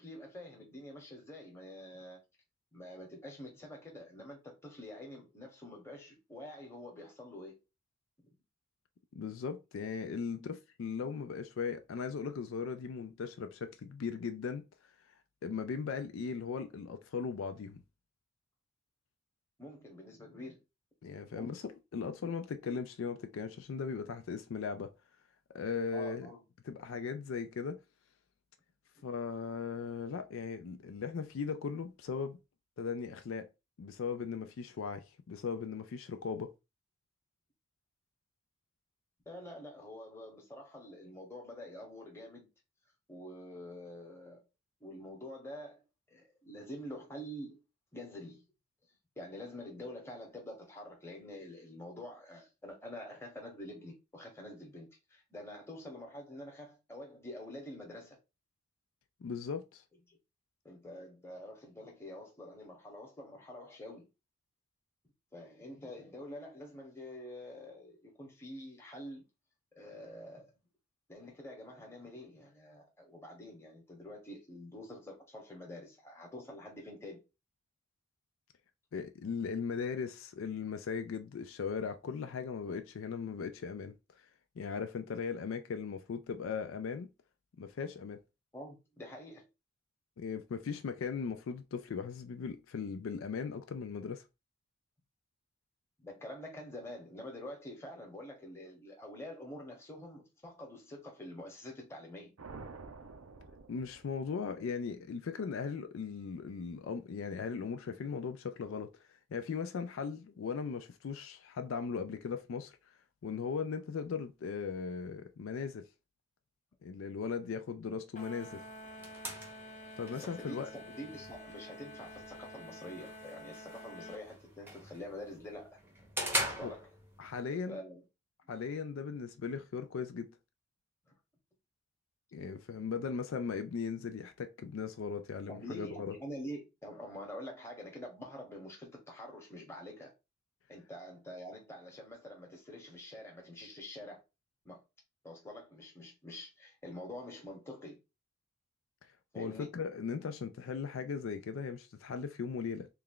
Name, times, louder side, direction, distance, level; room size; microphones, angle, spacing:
voice 1, 0.0-2.2 2.7-7.6 19.6-20.6 21.3-21.6 25.9-26.4 39.3-42.5 43.1-44.4 44.8-47.6 47.9-48.4 49.2-58.2 60.1-60.2 60.6-64.1 65.3-69.3 69.7-70.5 71.1-77.2 88.5-89.4 96.0-102.3 104.5-104.7 120.2-125.8 126.4-126.9 127.7-128.0 131.1-131.2 135.5-140.1 140.7-144.2 144.6-144.8 145.2-148.0 149.3-149.8, left 1 dB, 10° left, 1.0 m, -47 dB
voice 2, 9.1-14.7 15.4-17.8 21.0-24.9 25.5-26.3 26.6-27.8 29.0-32.4 32.8-33.5 33.8-36.5 59.2-59.8 78.9-83.9 84.6-87.1 87.6-88.2 90.2-94.2 103.7-108.9 109.3-112.8 113.2-115.8 116.8-118.6 120.0-120.7 126.6-126.7 127.2-127.8 128.5-130.3 132.3-136.2 149.4-152.9, left 5 dB, 70° left, 0.3 m, -38 dB
sound 1, 102.4-104.6, right 4 dB, 80° right, 0.6 m, -49 dB
sound 2, 118.2-124.2, equal, 35° left, 0.7 m, -49 dB
sound 3, 118.4-127.4, right 1 dB, 10° right, 0.7 m, -42 dB
3.3 x 2.4 x 3.6 m
head